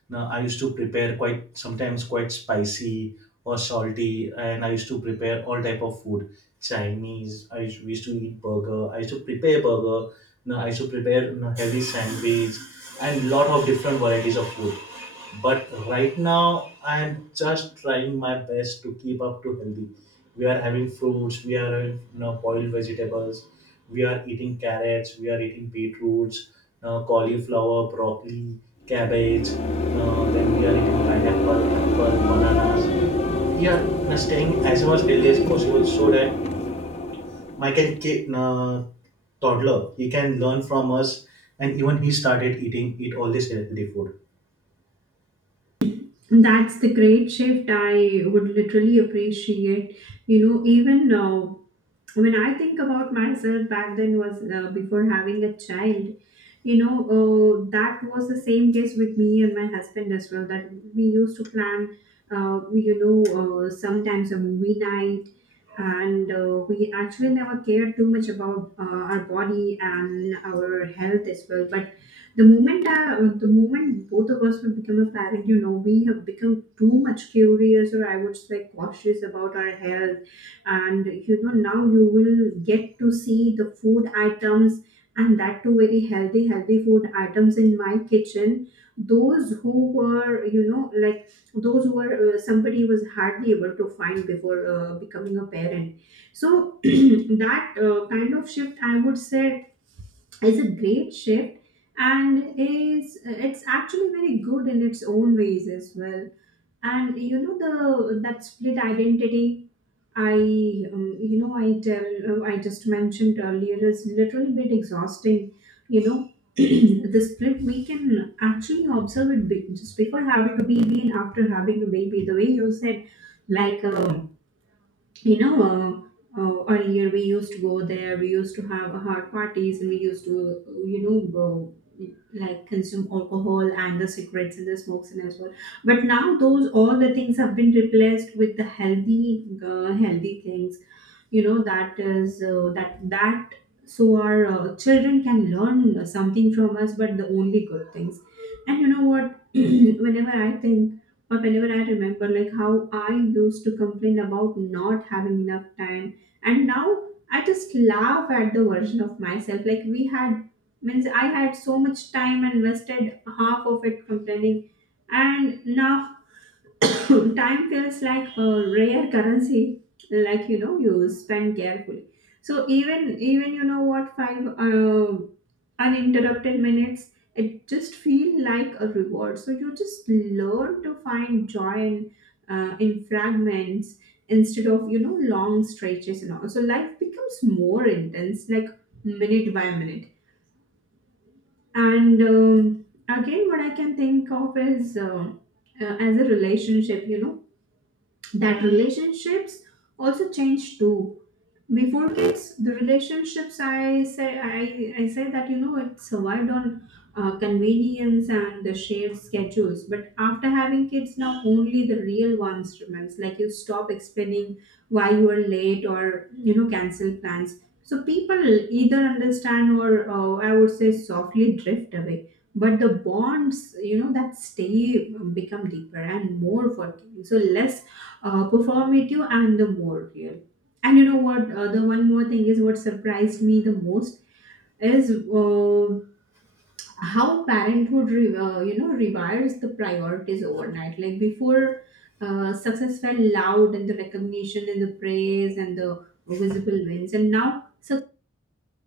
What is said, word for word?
Now, I used to prepare quite sometimes quite spicy or salty, and I used to prepare all type of food. Chinese. I used, we used to eat burger. I used to prepare burger. Now, I used to prepare, you know, heavy sandwich and lot of different varieties of food. But right now, I'm just trying my best to keep up to healthy. We are having fruits. We are having, you know, boiled vegetables. We are eating carrots. We are eating beetroots, uh, cauliflower, broccoli, cabbage. Uh, then we are eating pineapple, apple, bananas. We are, you know, staying as much healthy as possible so that my can kid, uh, toddler, he can learn from us, and even he started eating eat all this healthy food. That's the great shift I would literally appreciate. You know, even uh, when I think about myself back then was uh, before having a child, you know, uh, that was the same case with me and my husband as well. That we used to plan, uh, you know, uh, sometimes a movie night, and uh, we actually never cared too much about uh, our body and our health as well. But the moment uh, the moment both of us will become a parent, you know, we have become too much curious, or I would say cautious about our health. And you know, now you will get to see the food items, and that too very healthy healthy food items in my kitchen. Those who were, you know, like those who were uh, somebody was hardly able to find before uh, becoming a parent. So that uh, kind of shift, I would say, is a great shift, and is it's actually very good in its own ways as well. And you know, the that split identity, I um, you know, I tell uh, I just mentioned earlier, is literally a bit exhausting, you know. The split, we can actually observe it be- just before having a baby and after having a baby, the way you said, like um, you know, uh, uh, earlier we used to go there, we used to have hard parties, and we used to, you know, go, like consume alcohol and the cigarettes and the smokes and as well. But now those all the things have been replaced with the healthy uh, healthy things, you know, that is uh, that that so our uh, children can learn something from us, but the only good things. And you know what, whenever I think, or whenever I remember, like how I used to complain about not having enough time, and now I just laugh at the version of myself. Like we had, means I had so much time and wasted half of it complaining, and now time feels like a rare currency, like you know, you spend carefully. So even even you know what, five uh, uninterrupted minutes, it just feel like a reward. So you just learn to find joy in uh, in fragments instead of, you know, long stretches and all. So life becomes more intense, like minute by minute. And um, again, what I can think of is uh, uh, as a relationship, you know, that relationships also change too. Before kids, the relationships, I say I, I say that, you know, it survived on uh, convenience and the shared schedules. But after having kids, now only the real ones remains. Like you stop explaining why you are late, or you know, cancel plans. So people either understand, or uh, I would say softly drift away. But the bonds, you know, that stay um, become deeper and more forgiving. So less uh, performative and the more real. And you know what? Uh, the one more thing is what surprised me the most is uh, how parenthood, re- uh, you know, rewires the priorities overnight. Like before, uh, success felt loud, and the recognition and the praise and the visible wins, and now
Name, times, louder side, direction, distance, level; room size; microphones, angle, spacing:
voice 1, 0.1-3.1 3.5-6.2 6.6-10.1 10.5-19.9 20.3-23.4 23.9-26.4 26.8-28.6 28.9-29.5 29.9-32.9 33.4-36.3 37.6-38.9 39.4-41.2 41.6-44.1 246.5-246.6, right 1 dB, 15° right, 5.3 m, -24 dB
sound 1, 29.0-38.0, left 1 dB, 35° left, 0.8 m, -22 dB
voice 2, 45.8-51.6 52.2-56.1 56.6-61.9 62.3-65.2 65.7-84.8 85.2-88.7 89.0-91.2 91.5-99.7 100.4-101.5 102.0-106.3 106.8-109.7 110.1-115.5 115.9-116.3 116.6-124.3 125.2-131.7 132.0-140.7 141.3-143.6 143.9-151.0 151.3-156.1 156.4-160.4 160.8-164.6 165.1-166.2 166.8-169.8 170.1-172.0 172.5-175.3 175.8-177.0 177.4-182.1 182.5-183.9 184.3-188.7 189.0-190.1 191.7-192.8 193.1-195.4 195.8-197.4 198.2-199.6 200.0-201.1 201.7-206.8 207.1-214.6 214.9-217.5 217.9-222.2 222.5-230.4 230.8-234.1 234.8-236.0 236.8-241.8 242.2-246.0 246.3-248.0, right 1 dB, 85° right, 0.8 m, -22 dB
8.9 x 6.2 x 5.3 m
head